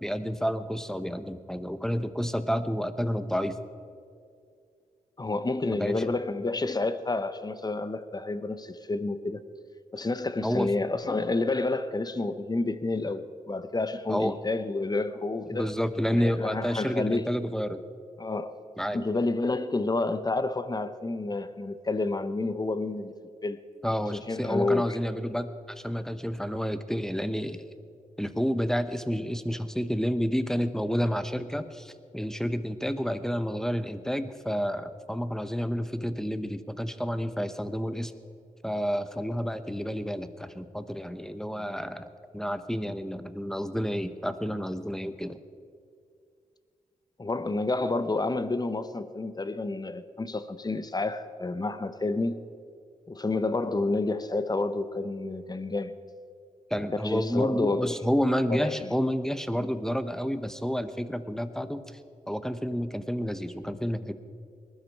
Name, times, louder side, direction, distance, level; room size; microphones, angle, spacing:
voice 1, 0.0-3.6 5.7-6.2 10.4-10.7 14.1-14.4 15.5-17.8 18.8-19.0 23.8-27.6 28.2-38.1 38.6-42.1 42.3-45.4 56.7-61.8 62.3-64.1, equal, 5° left, 1.0 m, -30 dB
voice 2, 5.2-9.4 9.9-15.7 16.1-17.3 18.2-18.6 18.9-23.1 23.4-23.6 24.1-25.0 47.2-52.4 53.1-55.9 57.0-58.0 58.5-58.9, left 2 dB, 30° left, 0.9 m, -29 dB
19.5 x 12.0 x 4.7 m
cardioid pair, 50°, 15 cm